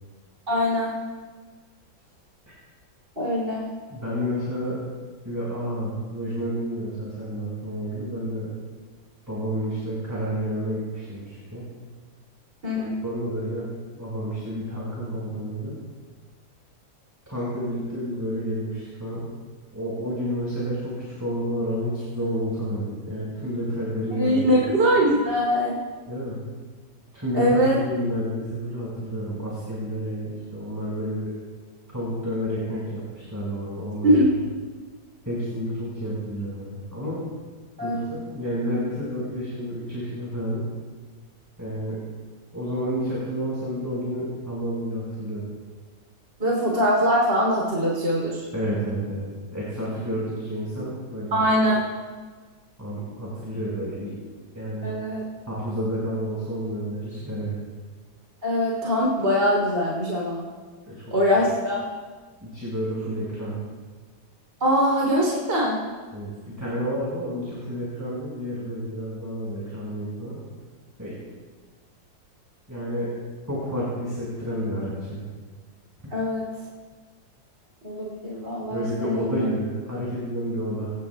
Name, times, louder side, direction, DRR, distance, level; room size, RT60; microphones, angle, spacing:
voice 1, 0.5-1.0 3.2-3.7 12.6-13.0 24.1-25.8 27.3-27.8 34.0-34.3 37.8-38.2 46.4-48.5 51.3-51.8 54.8-55.2 58.4-60.4 61.1-61.8 64.6-65.8 76.1-76.5 77.8-79.5, equal, 35° right, -4 dB, 3.6 m, -22 dB
voice 2, 3.9-4.8 5.2-8.5 9.3-11.6 12.7-13.6 13.9-15.7 17.3-19.3 19.7-24.4 26.1-26.4 27.1-31.3 31.9-34.2 35.2-37.2 37.8-40.6 41.6-42.0 42.5-45.5 48.5-51.4 52.8-54.1 54.5-54.9 55.5-57.5 60.9-61.4 62.4-63.6 66.1-70.4 71.0-71.1 72.7-73.1 73.5-75.2 78.7-80.9, equal, 10° right, -7 dB, 5.4 m, -30 dB
26.0 x 17.0 x 2.4 m, 1.4 s
omnidirectional pair, 2.0 m